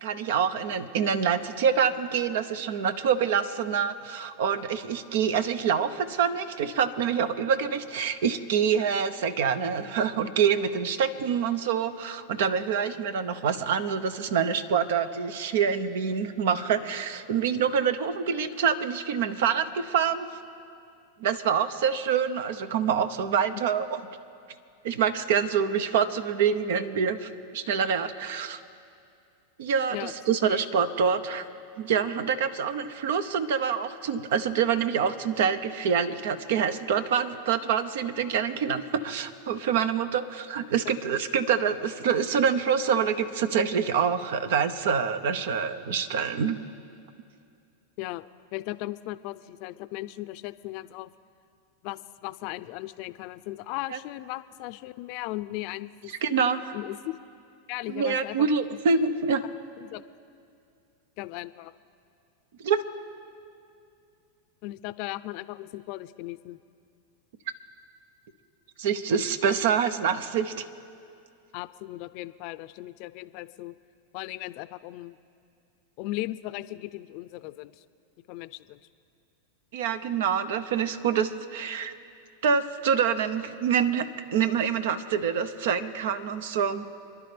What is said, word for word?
kann ich auch in den, in den Leinzer Tiergarten gehen. Das ist schon naturbelassener. Und ich, ich gehe, also ich laufe zwar nicht, ich habe nämlich auch Übergewicht. Ich gehe sehr gerne und gehe mit den Stecken und so. Und dabei höre ich mir dann noch was an. Also das ist meine Sportart, die ich hier in Wien mache. Und wie ich noch in Weidhofen gelebt habe, bin ich viel mit dem Fahrrad gefahren. Das war auch sehr schön. Also kommt man auch so weiter. Und ich mag es gern so, mich fortzubewegen, irgendwie auf schnellere Art. Ja, ja. Das, das war der Sport dort. Ja, und da gab es auch einen Fluss und der war auch zum, also der war nämlich auch zum Teil gefährlich, da hat es geheißen. Dort waren, dort waren sie mit den kleinen Kindern für meine Mutter. Es gibt, es gibt da, es ist so ein Fluss, aber da gibt es tatsächlich auch reißerische Stellen. Ja, ich glaube, da muss man vorsichtig sein. Ich glaube, Menschen unterschätzen ganz oft, was Wasser eigentlich anstellen kann. Dann sind so, ah, schön Wasser, schön Meer und nee, eigentlich ist genau. ist nicht gefährlich, aber ja, es ist einfach ja. ganz einfach. Ja. Und ich glaube, da darf man einfach ein bisschen Vorsicht genießen. Sicht ist besser als Nachsicht. Absolut, auf jeden Fall. Da stimme ich dir auf jeden Fall zu. Vor allem, wenn es einfach um, um Lebensbereiche geht, die nicht unsere sind, die von Menschen sind. Ja, genau. Da finde ich es gut, dass, dass du da einen, einen, jemanden hast, der dir das zeigen kann und so.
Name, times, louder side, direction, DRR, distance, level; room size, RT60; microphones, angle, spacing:
voice 1, 0.0-20.3 21.2-24.0 24.8-28.6 29.6-31.5 31.8-46.6 53.9-54.0 56.2-56.7 57.9-59.4 62.6-62.8 68.8-70.6 79.7-81.9 82.4-86.9, right 7 dB, 70° right, 11 dB, 0.9 m, -26 dB
voice 2, 29.9-30.6 40.8-40.9 48.0-48.2 48.5-51.1 51.8-56.1 56.7-57.2 57.7-58.5 59.8-60.0 61.2-61.7 64.6-66.6 71.5-73.7 74.1-75.2 76.0-77.7 78.3-78.8, left 17 dB, 55° left, 15 dB, 0.5 m, -37 dB
29.0 x 11.0 x 3.5 m, 2.5 s
hypercardioid pair, 110°, 0 cm